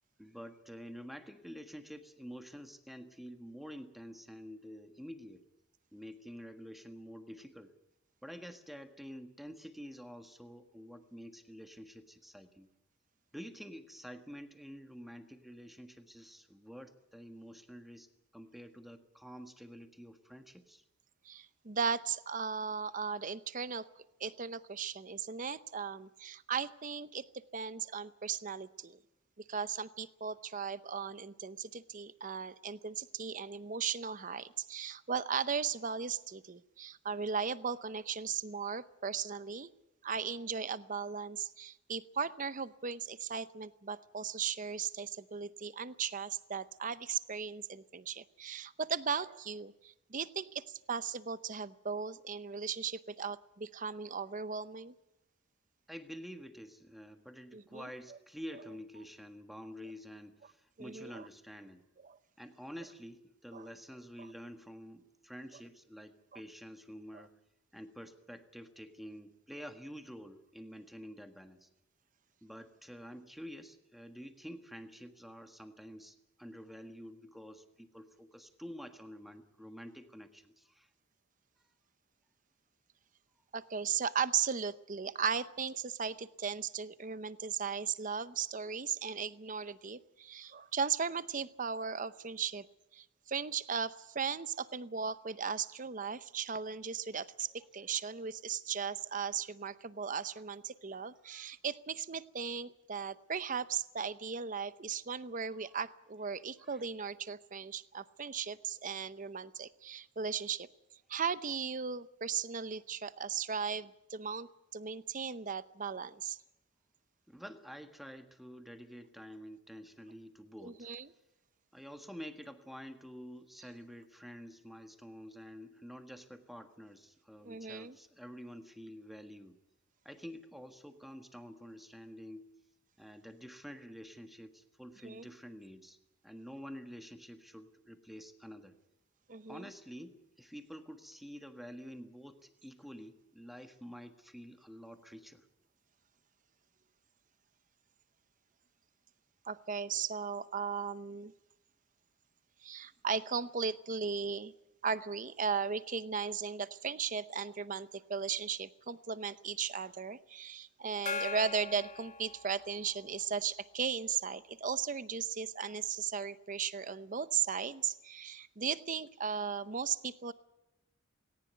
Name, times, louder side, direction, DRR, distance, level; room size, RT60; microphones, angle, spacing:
voice 1, 0.2-5.4 5.9-7.7 8.2-12.7 13.3-18.1 18.3-20.8 55.9-61.8 62.4-67.3 67.7-71.7 72.4-80.9 97.7-97.9 101.2-101.5 105.6-105.7 106.6-106.8 117.3-120.9 121.7-129.6 130.0-132.5 133.0-136.0 136.2-138.7 139.5-145.5, equal, ahead, 7 dB, 1.5 m, -49 dB
voice 2, 21.2-23.9 24.2-29.0 29.5-39.7 40.0-54.9 57.5-58.2 60.8-61.3 62.0-62.2 63.5-63.7 66.3-66.4 67.1-67.2 83.5-92.6 92.9-110.7 111.1-116.4 120.6-121.1 127.4-128.0 135.0-135.3 139.3-139.7 149.4-151.3 152.6-154.5 154.8-170.3, right 6 dB, 40° right, 15 dB, 0.7 m, -37 dB
Gong, 161.1-163.1, left 4 dB, 35° left, 1.0 m, -40 dB
18.5 x 18.0 x 9.2 m, 0.90 s
head